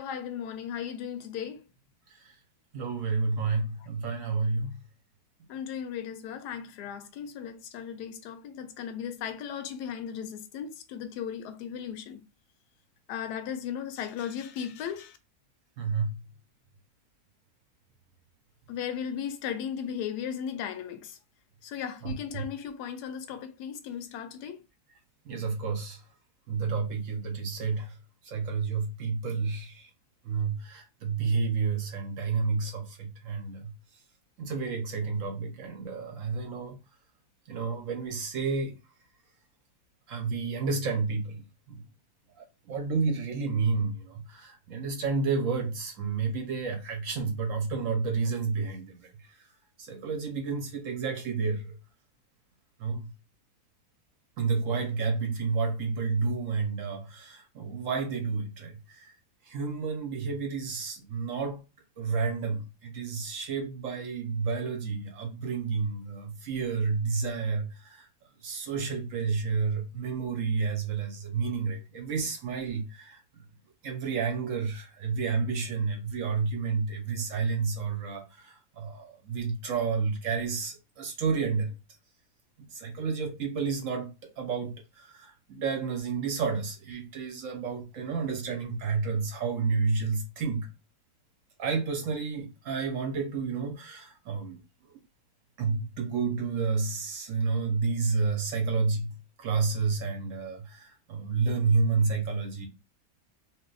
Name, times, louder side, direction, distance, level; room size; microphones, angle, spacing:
voice 1, 0.0-1.7 3.4-3.6 5.5-12.2 13.1-15.2 18.7-21.2 21.6-24.6, left 8 dB, 85° left, 1.1 m, -36 dB
voice 2, 2.7-4.7 15.8-16.1 22.0-22.4 25.3-26.0 26.5-27.9 28.2-29.9 30.2-33.6 34.4-36.8 37.5-38.7 40.1-41.9 42.4-49.1 49.8-51.7 52.8-53.1 54.4-59.1 59.5-61.6 62.0-68.1 68.4-73.2 73.8-81.7 82.7-90.7 91.6-94.6 95.6-99.1 99.4-102.7, right 4 dB, 65° right, 0.9 m, -30 dB
2.8 x 2.1 x 3.7 m
omnidirectional pair, 1.7 m